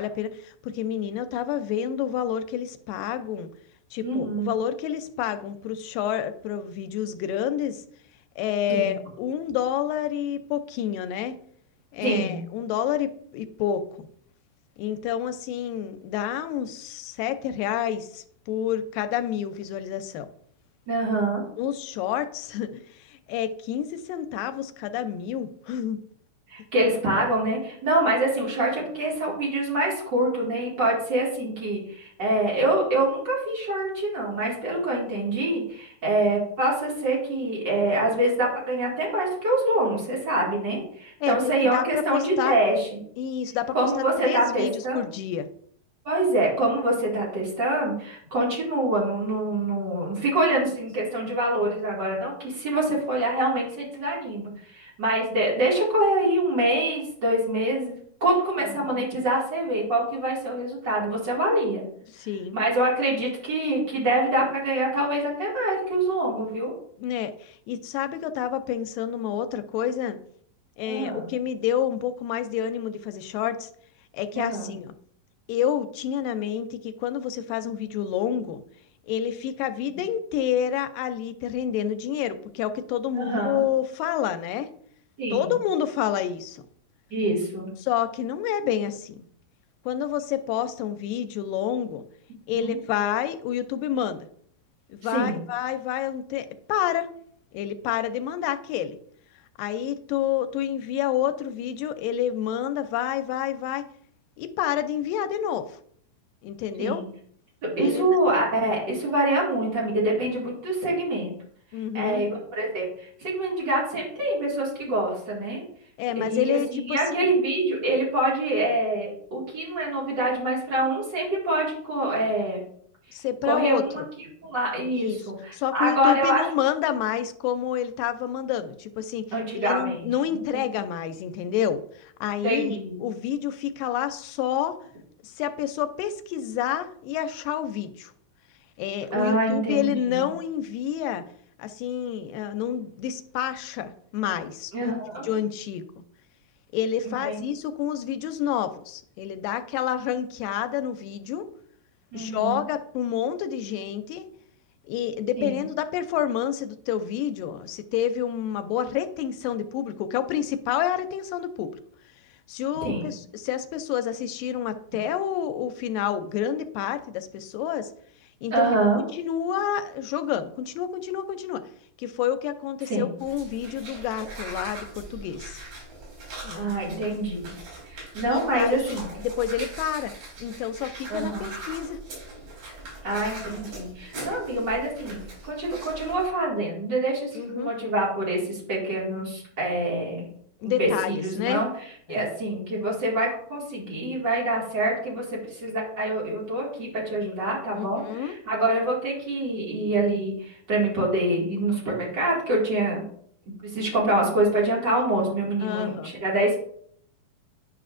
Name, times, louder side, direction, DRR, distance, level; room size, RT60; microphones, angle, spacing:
voice 1, 0.0-3.5 3.9-7.8 8.4-11.4 11.9-14.1 14.8-20.3 21.5-26.0 41.2-42.6 43.2-45.5 58.7-59.1 62.1-62.6 67.0-70.2 70.8-73.7 74.1-74.9 75.5-78.6 79.1-84.7 85.3-86.6 87.8-89.2 89.9-92.0 92.5-94.3 94.9-97.1 97.5-99.0 99.6-103.9 104.4-105.7 106.4-107.0 107.8-108.2 111.7-112.2 116.0-117.0 123.1-124.1 124.9-125.2 125.5-129.3 129.5-134.8 135.2-138.1 138.8-141.2 141.6-144.9 145.2-145.9 146.7-151.5 152.1-154.3 154.9-161.7 162.5-167.9 168.4-171.6 172.0-175.6 176.4-176.7 178.3-180.1 180.4-182.0 187.4-187.7 190.6-191.6 192.1-192.2 197.7-198.4 205.6-206.1, left 10 dB, 85° left, 9 dB, 2.2 m, -28 dB
voice 2, 4.0-4.5 8.7-8.9 12.0-12.4 20.9-21.4 26.5-43.0 43.7-45.0 46.0-58.0 58.2-61.9 62.5-66.7 70.8-71.3 74.3-74.7 83.2-83.6 85.2-85.5 87.1-87.8 92.5-92.8 95.1-95.4 106.8-107.1 107.6-111.3 111.9-115.6 116.2-122.6 123.4-124.0 124.4-126.4 129.3-130.0 130.3-130.6 132.4-133.0 139.1-140.2 144.7-145.3 147.0-147.4 152.1-152.6 155.4-155.5 162.8-163.1 168.5-169.0 172.8-173.1 176.6-177.6 177.9-179.1 181.1-181.5 183.0-190.3 190.6-191.7 192.1-203.0 203.6-206.6, right 1 dB, 35° right, -5 dB, 2.4 m, -25 dB
sound 1, 173.2-186.3, right 2 dB, 85° right, 4.8 m, -40 dB
10.0 x 5.0 x 2.5 m, 0.63 s
omnidirectional pair, 4.0 m